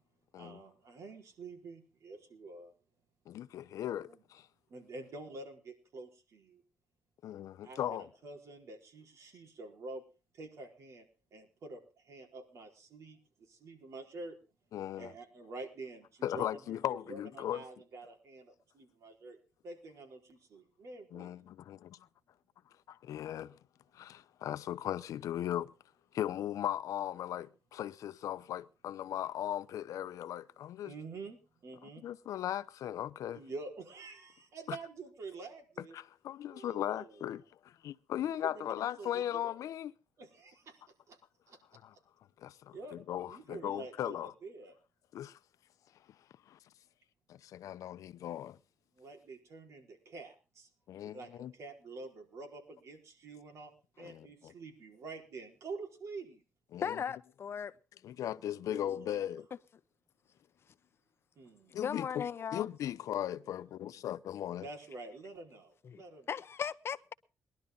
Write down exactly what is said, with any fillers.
Uh, I ain't sleepy. Yes, you are. You can hear it. And, and don't let them get close to you. Mm-hmm. I had a cousin that she, she used to rub, take her hand and put her hand up my sleeve, the sleeve of my shirt. Mm. And, and right then, she like she holding you, her eyes and got her hand up the sleeve of my shirt. Next thing I know, she sleep. Man, mm-hmm. Yeah, that's what Quincy do. He'll he'll move my arm and like place himself like under my armpit area. Like I'm just, mm-hmm. Mm-hmm. I'm just relaxing. Okay. Yep. And not just relaxing. I'm just relaxing. But you ain't got to relax laying on me. That's a big old, big old pillow. Next thing I know, he gone. Like they turn into cats. Mm-hmm. Like a cat love to rub up against you and all. Man, you sleepy right then. Go to sleep. Shut mm-hmm. up, Scorp. We got this big old bed. Hmm. Good morning, y'all. You be quiet, Purple. What's up? Good morning. That's right. Let her know. Let her know.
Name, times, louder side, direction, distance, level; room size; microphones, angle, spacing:
voice 1, 0.4-2.7 4.1-4.2 4.7-6.6 7.6-10.0 10.4-11.0 11.3-11.8 12.1-13.2 13.6-14.3 15.0-16.8 17.1-19.4 19.6-21.3 30.8-31.4 31.6-32.0 33.3-35.9 36.5-37.2 38.4-39.6 40.2-40.5 41.1-41.2 41.5-41.6 42.7-44.7 49.0-50.7 51.1-53.7 54.0-56.4 58.6-59.2 61.4-61.7 63.2-63.3 64.6-66.4, right 3 dB, 60° right, 4.5 m, -47 dB
voice 2, 3.3-4.5 7.2-8.1 14.7-15.1 16.2-17.6 21.1-22.0 22.9-23.6 23.9-25.7 26.1-30.9 32.0-33.4 34.7-34.8 35.8-39.9 41.7-41.9 42.4-44.3 45.1-45.4 46.5-46.6 47.3-48.6 50.9-51.5 54.0-54.5 56.7-57.0 58.0-59.5 61.7-64.7, left 11 dB, 80° left, 0.7 m, -38 dB
voice 3, 56.8-57.7 61.7-62.7 65.8-66.0 66.3-67.1, left 7 dB, 45° left, 0.7 m, -37 dB
21.0 x 12.0 x 3.9 m
cardioid pair, 135°, 6 cm